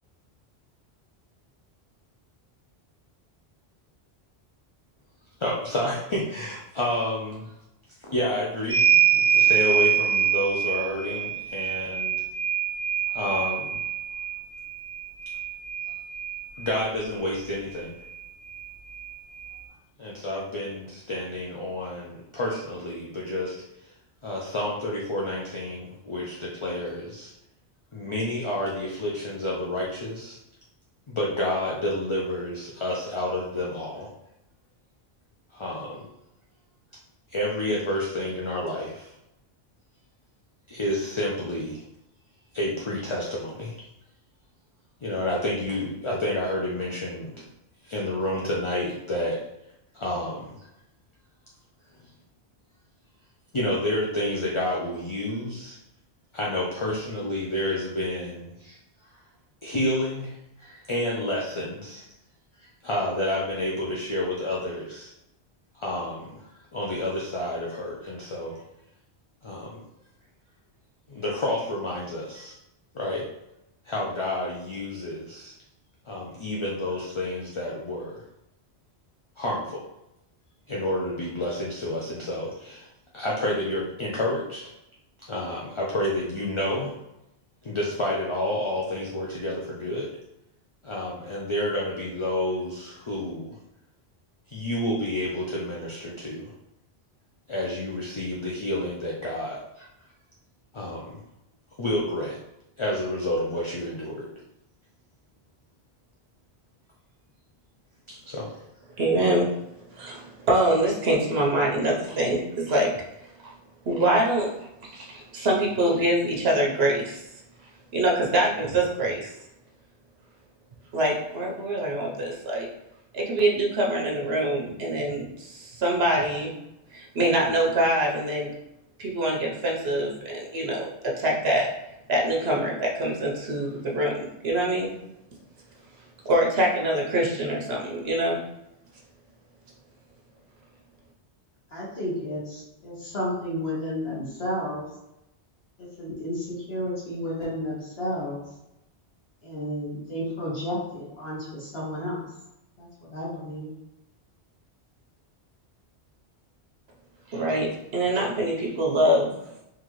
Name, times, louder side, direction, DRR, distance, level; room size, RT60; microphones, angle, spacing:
voice 1, 5.4-7.5 8.1-8.8 9.1-12.2 13.1-13.8 16.6-17.9 20.0-23.6 24.2-27.3 27.9-30.4 31.1-34.1 35.5-36.1 37.3-39.1 40.7-41.8 42.5-43.8 45.0-47.4 47.8-49.4 49.9-50.4 53.5-55.8 56.3-58.8 59.6-62.0 62.8-65.1 65.7-68.6 69.4-69.8 71.1-72.5 72.9-73.3 73.8-75.5 76.1-78.2 79.4-79.8 80.7-82.9 83.1-84.6 85.3-86.9 87.6-90.1 90.8-93.6 94.5-96.5 97.5-99.9 100.7-101.2 101.8-102.4 102.8-104.3 108.1-108.5, left 1 dB, 35° left, -4 dB, 0.5 m, -29 dB
sound 1, 8.7-16.8 18.1-18.2 18.5-19.5, right 9 dB, 25° right, 0.5 m, -25 dB
voice 2, 109.0-109.5 109.9-112.9 113.9-114.5 114.8-117.2 117.9-119.3 120.9-122.7 123.1-126.5 126.9-128.5 129.0-131.7 132.1-134.9 136.2-138.4 157.3-159.3, right 1 dB, 70° right, -1 dB, 1.1 m, -24 dB
voice 3, 141.7-144.8 146.0-148.4 149.4-152.2 152.8-153.7, left 1 dB, 65° left, -6 dB, 1.6 m, -32 dB
3.9 x 3.1 x 3.0 m, 0.86 s
omnidirectional pair, 1.1 m